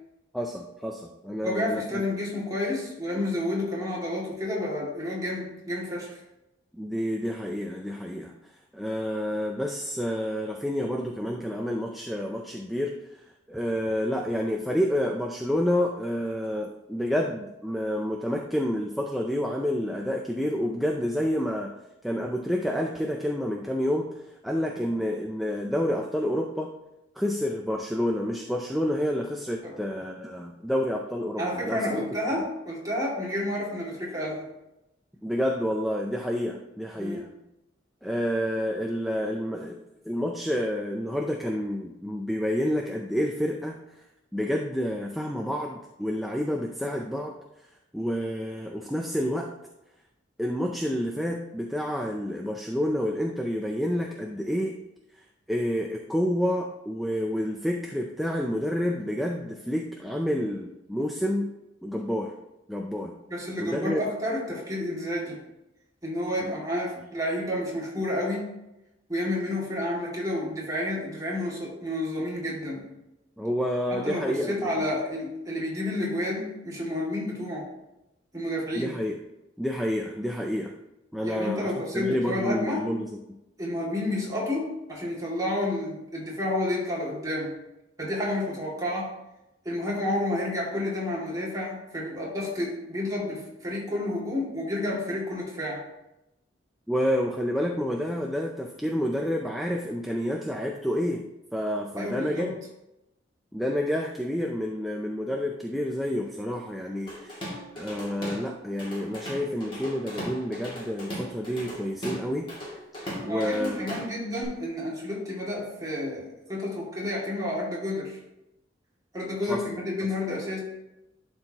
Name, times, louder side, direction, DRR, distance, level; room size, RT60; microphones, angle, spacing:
voice 1, 0.3-2.0 6.7-13.2 13.5-21.7 22.0-26.7 27.2-32.0 32.4-32.5 35.2-37.3 38.0-39.8 40.0-43.8 44.3-47.3 47.9-49.5 50.4-54.8 55.1-61.5 61.8-62.3 62.7-63.1 63.6-64.0 66.4-66.5 73.4-74.7 78.8-79.2 79.6-80.8 81.1-83.4 96.9-101.2 101.5-102.5 103.5-112.5 113.2-113.9 119.4-119.7, equal, ahead, 1 dB, 0.4 m, -29 dB
voice 2, 1.4-6.2 24.8-24.9 29.6-29.8 31.4-34.5 36.9-37.2 63.3-65.4 66.0-68.6 69.1-72.8 73.9-77.7 78.3-78.9 81.2-82.8 83.6-87.6 88.0-89.1 89.6-95.8 102.0-102.5 113.3-118.2 119.1-120.6, left 1 dB, 20° right, -6 dB, 2.2 m, -30 dB
Drum kit / Drum, 107.1-108.5 108.8-114.4, equal, 25° left, 2.3 m, -38 dB
11.0 x 4.5 x 2.9 m, 0.92 s
head